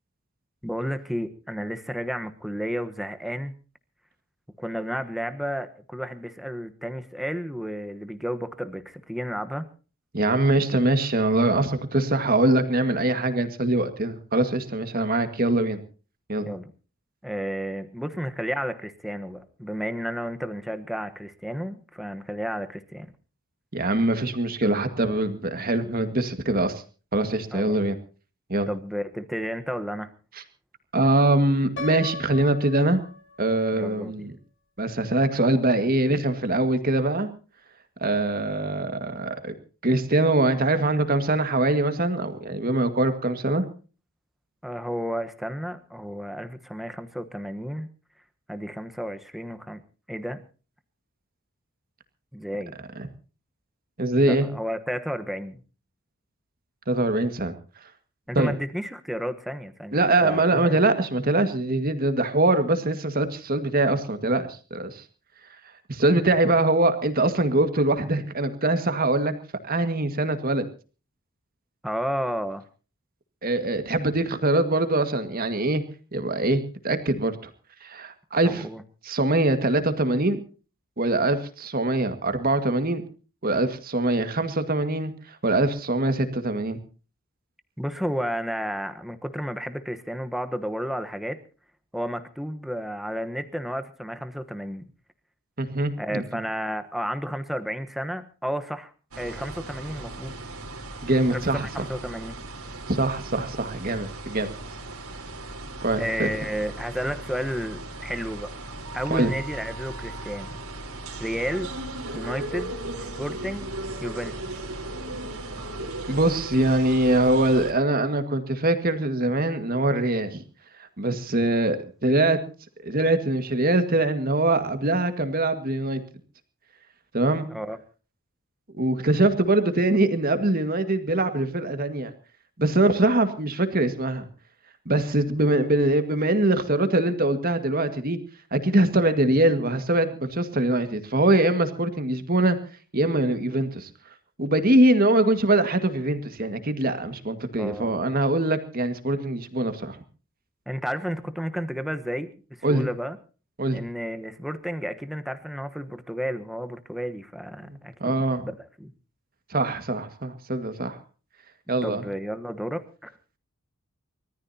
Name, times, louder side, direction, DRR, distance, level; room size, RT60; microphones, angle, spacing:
voice 1, 0.6-3.5 4.6-9.7 16.5-16.7 17.2-23.1 27.5-27.8 28.7-30.1 33.7-34.3 44.6-47.9 48.5-49.8 50.1-50.4 52.3-52.8 54.2-55.6 58.3-60.8 71.8-72.6 78.4-78.8 87.8-91.4 91.9-94.9 96.0-100.3 101.3-102.3 106.0-108.5 108.9-110.6 111.2-111.8 112.1-113.7 114.0-114.6 127.5-127.8 147.6-147.9 150.7-152.3 152.7-153.2 153.7-158.5 158.8-158.9 161.8-163.1, equal, ahead, 9 dB, 1.1 m, -32 dB
voice 2, 10.1-15.8 16.3-16.5 23.7-26.8 27.1-28.0 28.5-28.7 30.9-33.0 33.4-34.3 34.8-37.3 38.0-39.5 39.8-43.7 53.0-53.1 54.0-54.5 56.9-57.6 58.4-58.6 59.9-65.0 65.9-69.3 69.7-70.7 73.4-75.8 76.1-77.5 77.8-78.7 79.0-80.4 81.0-83.0 83.4-86.8 95.6-96.2 101.0-101.9 102.9-104.5 105.8-106.3 109.1-109.3 116.1-120.4 121.0-121.8 122.0-122.4 122.8-126.0 127.1-127.5 128.7-132.1 132.6-134.3 134.9-138.2 138.5-142.6 142.9-143.9 144.4-150.0 152.6-152.9 153.6-153.8 158.0-158.5 159.5-161.0 161.7-162.0, right 2 dB, 40° right, 9 dB, 1.8 m, -23 dB
Piano, 31.8-33.7, left 2 dB, 55° left, 2.8 m, -38 dB
sound 1, 99.1-117.7, right 2 dB, 80° right, 3.9 m, -37 dB
29.5 x 14.0 x 2.8 m, 0.36 s
head